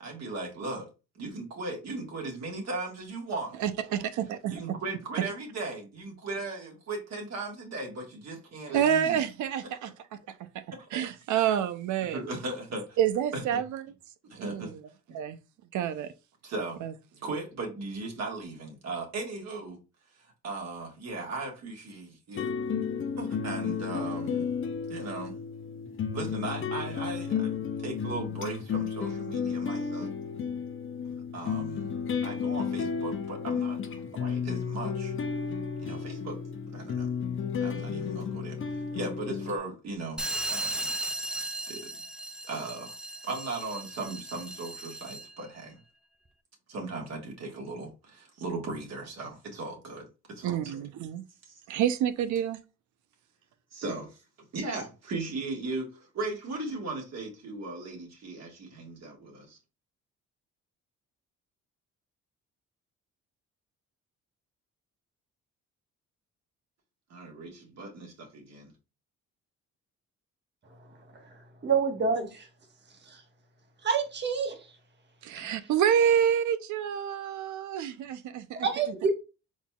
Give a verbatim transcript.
I'd be like, "Look, you can quit. You can quit as many times as you want. You can quit quit every day. You can quit uh, quit ten times a day, but you just can't leave." Oh man, is that severance? Mm, okay, got it. So That's- quit, but you're just not leaving. Uh, anywho, uh, yeah, I appreciate you, and um, you know, listen, I, I I I take little breaks from social media myself. Um, I go on Facebook, but I'm not quite as much. You know, Facebook. I don't know. I'm not even gonna go there. Yeah, but it's for you know. Uh, I'm not on some some social sites, but hey, sometimes I do take a little little breather, so it's all good. It's all good. Mhm. Hey, Snickerdoodle. So yeah, appreciate you, Rach. What did you want to say to uh, Lady Chi as she hangs out with us? All right, Rach's button is stuck again. No, it doesn't. Hi, Chi. Rachel. Hey,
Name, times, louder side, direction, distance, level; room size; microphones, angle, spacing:
voice 1, 0.0-0.9 1.1-3.6 4.5-9.2 10.7-11.1 12.1-13.0 13.3-13.6 14.2-14.7 15.1-15.2 16.4-16.8 17.2-19.8 20.4-22.5 23.2-24.5 24.9-25.4 26.1-30.1 31.3-31.9 32.2-33.8 34.1-35.1 35.8-36.4 36.7-37.1 37.6-40.2 40.5-40.9 41.7-41.8 42.4-42.9 43.2-45.8 46.7-50.8 51.5-51.6 53.7-54.2 54.5-59.6 67.1-68.7, right 3 dB, 60° right, 1.6 m, -37 dB
voice 2, 3.6-4.8 5.2-5.3 8.7-9.9 10.3-10.6 10.9-12.2 13.0-13.8 14.4-14.8 15.1-15.4 15.7-16.1 16.8-16.9 50.4-51.2 51.7-52.6 75.2-78.7, right 9 dB, 75° right, 0.6 m, -28 dB
sound 1, 22.4-39.6, left 6 dB, 45° left, 0.7 m, -32 dB
sound 2, 40.2-45.4, right 1 dB, 5° right, 0.4 m, -36 dB
voice 3, 71.6-72.4 73.8-74.5 75.4-75.5 78.5-79.1, right 5 dB, 35° right, 1.2 m, -27 dB
4.1 x 4.0 x 2.3 m
cardioid pair, 90°, 30 cm